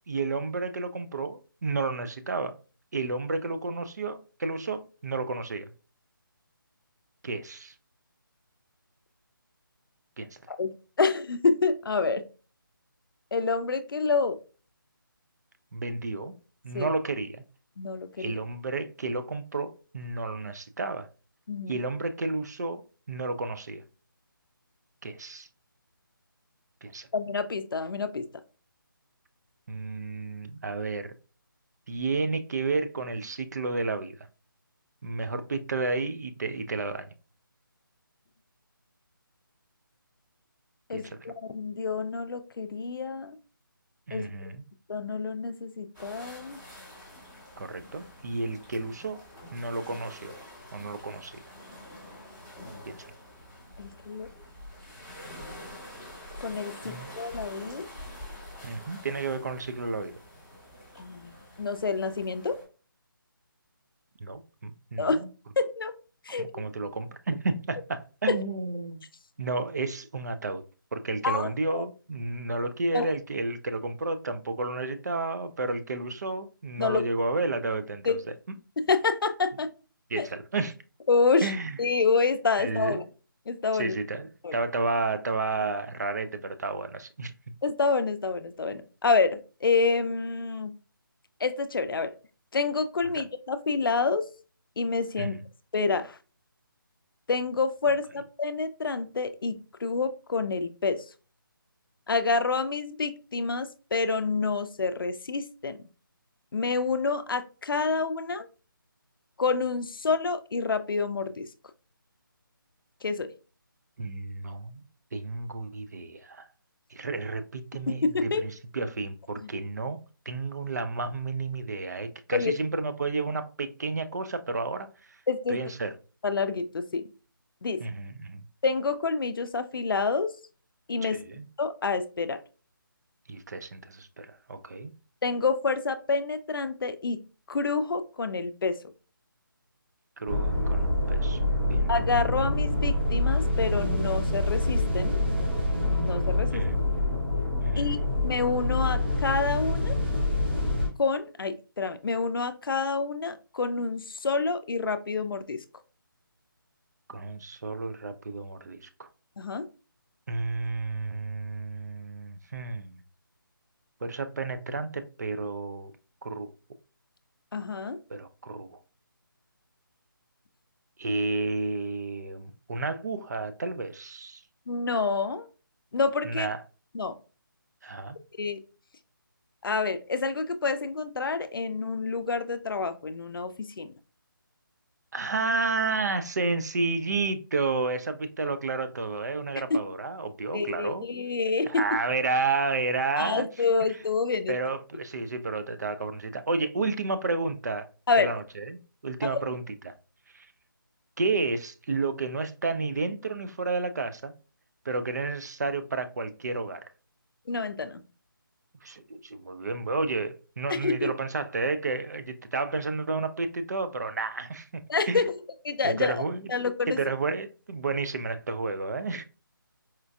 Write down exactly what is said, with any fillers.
y el hombre que lo compró no lo necesitaba. El hombre que lo conoció, que lo usó, no lo conocía. ¿Qué es? Piénsalo. A ver. El hombre que lo vendió, sí, no lo quería. No lo quería. El hombre que lo compró no lo necesitaba. Uh-huh. Y el hombre que lo usó no lo conocía. ¿Qué es? Piensa. Dame una pista, dame una pista. Mm, a ver, tiene que ver con el ciclo de la vida. Mejor pista de ahí y te, y te la daño. El que vendió no lo quería, el que uh-huh. no lo necesitaba. Correcto. Y el que lo usó no lo conoció o no lo conocía. Piensa. ¿Con el ciclo de la vida? Uh-huh. Tiene que ver con el ciclo de la vida. No sé, ¿el nacimiento? No. No. no. ¿Cómo te lo compras? No, es un ataúd. Porque el que lo vendió no lo quiere, el que, el que lo compró tampoco lo necesitaba, pero el que lo usó no, no lo, lo llegó a ver la ataúd. Entonces, piénsalo. Uy, sí, uy, está, está bueno. Está bueno. Sí, sí, está, estaba, estaba, estaba rarete, pero estaba bueno, sí. Está bueno, está bueno, está bueno. A ver, eh, esto es chévere, a ver. Tengo colmillos afilados y me siento a esperar. Tengo fuerza penetrante y crujo con el peso. Agarro a mis víctimas, pero no se resisten. Me uno a cada una con un solo y rápido mordisco. ¿Qué soy? No tengo idea. Repíteme de principio a fin, porque no tengo la más mínima idea. Es que casi okay. siempre me puede llevar una pequeña cosa, pero ahora es que estoy en cero. Está larguito, sí. Dice, uh-huh. tengo colmillos afilados y me sí. siento a esperar. Y te sientas a esperar, ok. Tengo fuerza penetrante y crujo con el peso. Crujo con el peso, bien. Agarro a mis víctimas, pero no se resisten. No se resisten. Uh-huh. Y me uno a cada una con, ay, espérame, me uno a cada una con un solo y rápido mordisco. Con un solo y rápido mordisco. Ajá. Mm-hmm. Fuerza penetrante, pero crujo. Ajá. Pero crujo. Eh, una aguja, tal vez. No. No, porque. Una... No. Ajá. Eh, a ver, es algo que puedes encontrar en un lugar de trabajo, en una oficina. Ah, sencillito. Esa pista lo aclaró todo, ¿eh? Una grapadora, obvio, sí. claro. Ah, verá, verá. Ah, estuvo, estuvo bien. Pero, sí, sí, pero te, te va a cabroncita. Oye, última pregunta a de ver. la noche, ¿eh? Última preguntita. ¿Qué es lo que no está ni dentro ni fuera de la casa, pero que es necesario para cualquier hogar? Una ventana. Sí, sí, muy bien. Oye, no, ni te lo pensaste, ¿eh? Que te estaba pensando en una pista y todo, pero nada. ya, ya, ya lo conocí. Que tú eres buen, buenísima en estos juegos, ¿eh?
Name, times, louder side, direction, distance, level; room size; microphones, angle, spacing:
voice 1, 0.1-2.5 2.9-5.7 7.2-7.7 10.2-10.4 15.7-16.3 16.6-17.4 18.2-21.1 21.7-22.8 23.1-23.8 25.0-25.5 26.8-27.1 29.7-31.1 31.9-34.3 35.0-37.1 40.9-41.2 44.1-44.6 47.6-49.2 49.5-50.3 50.7-51.4 52.9-53.1 56.8-57.1 58.6-60.1 64.2-65.3 66.4-69.0 69.4-70.6 70.9-78.2 80.1-80.7 81.4-81.8 82.6-83.0 83.7-87.3 93.1-93.2 95.2-95.4 114.0-114.8 115.1-116.5 116.9-120.0 120.3-124.9 125.5-125.9 127.8-128.4 131.0-131.5 133.3-134.9 140.2-141.4 141.7-141.9 146.5-146.8 147.6-148.0 157.1-159.1 160.3-163.0 164.0-165.9 166.2-166.5 168.1-168.8 171.0-174.4 176.2-176.6 177.8-178.2 185.1-191.0 191.6-193.5 194.5-197.9 198.2-199.9 200.3-200.5 201.2-204.3 204.9-206.8 208.8-214.8 215.1-215.2 215.8-216.5 216.9-219.2, right 3 dB, 50° right, 0.4 m, -31 dB
voice 2, 11.0-12.2 13.3-14.4 16.7-16.9 17.8-18.4 21.5-21.8 27.1-28.3 40.9-43.3 44.1-44.3 44.9-46.6 53.8-54.3 56.4-57.9 61.0-61.3 61.6-62.5 65.0-65.2 65.6-65.9 66.3-66.5 71.2-71.5 72.9-73.1 76.8-77.0 78.1-78.2 78.8-79.7 80.2-80.3 81.1-81.5 81.8-83.0 83.5-83.9 84.4-84.5 87.6-90.7 91.4-92.1 92.5-94.2 94.8-95.4 95.7-96.2 97.3-101.0 102.1-105.8 106.5-108.5 109.4-111.5 113.0-113.3 117.9-118.4 122.3-122.5 125.3-125.6 126.2-127.1 127.6-127.8 128.6-130.3 130.9-131.2 131.6-132.4 135.2-137.2 137.5-138.7 141.9-145.2 146.0-146.6 147.8-149.9 151.0-155.6 159.4-159.7 167.5-168.0 174.7-175.5 175.9-176.5 176.9-177.1 178.4-178.6 179.6-183.9 190.5-191.8 193.2-194.5 198.1-198.3 199.2-199.3 207.5-208.0 210.7-211.1 214.9-215.3 215.6-216.2 216.5-217.0, left 4 dB, 75° left, 0.4 m, -28 dB
sound 1, 45.9-62.6, left 1 dB, 5° right, 1.1 m, -46 dB
sound 2, 140.3-150.9, left 1 dB, 30° right, 0.8 m, -26 dB
4.3 x 2.5 x 2.3 m
figure-of-eight pair, 170°, 12 cm